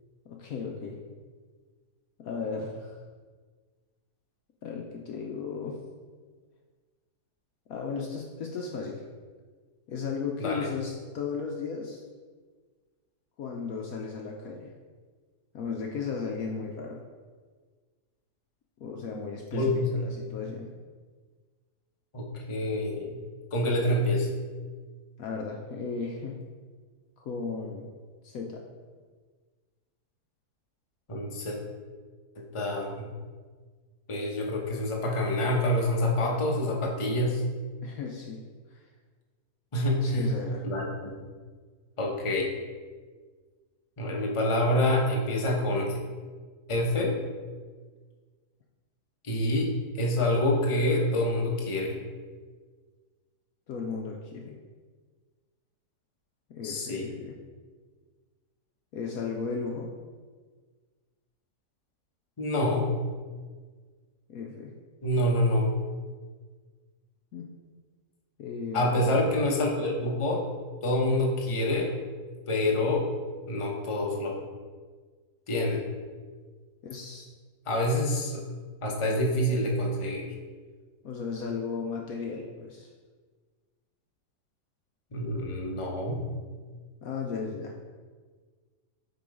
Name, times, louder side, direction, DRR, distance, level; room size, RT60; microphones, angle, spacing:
voice 1, 0.3-1.0 2.2-3.0 4.6-5.8 7.7-9.0 9.9-12.0 13.4-14.7 15.5-17.0 18.8-20.7 25.2-26.4 27.2-27.9 28.2-28.6 37.8-38.4 38.7-38.8 40.0-40.6 53.7-54.6 56.5-57.4 58.9-59.9 64.3-64.7 67.3-67.5 68.4-69.5 76.8-77.3 81.0-82.9 87.0-87.7, left 5 dB, 65° left, 0 dB, 1.0 m, -35 dB
voice 2, 10.4-10.7 19.5-19.9 22.1-23.2 23.5-24.3 31.1-31.6 32.4-33.1 34.1-37.4 39.7-40.3 40.6-41.1 42.0-42.5 44.0-46.0 46.7-47.2 49.2-49.7 49.9-52.0 56.6-57.1 62.4-62.9 65.0-65.7 68.7-70.5 70.8-71.9 72.5-73.1 73.5-74.3 75.5-75.9 77.7-78.4 78.8-80.2 85.1-86.2, left 1 dB, 25° left, -1 dB, 0.9 m, -27 dB
7.9 x 3.8 x 4.9 m, 1.5 s
omnidirectional pair, 1.8 m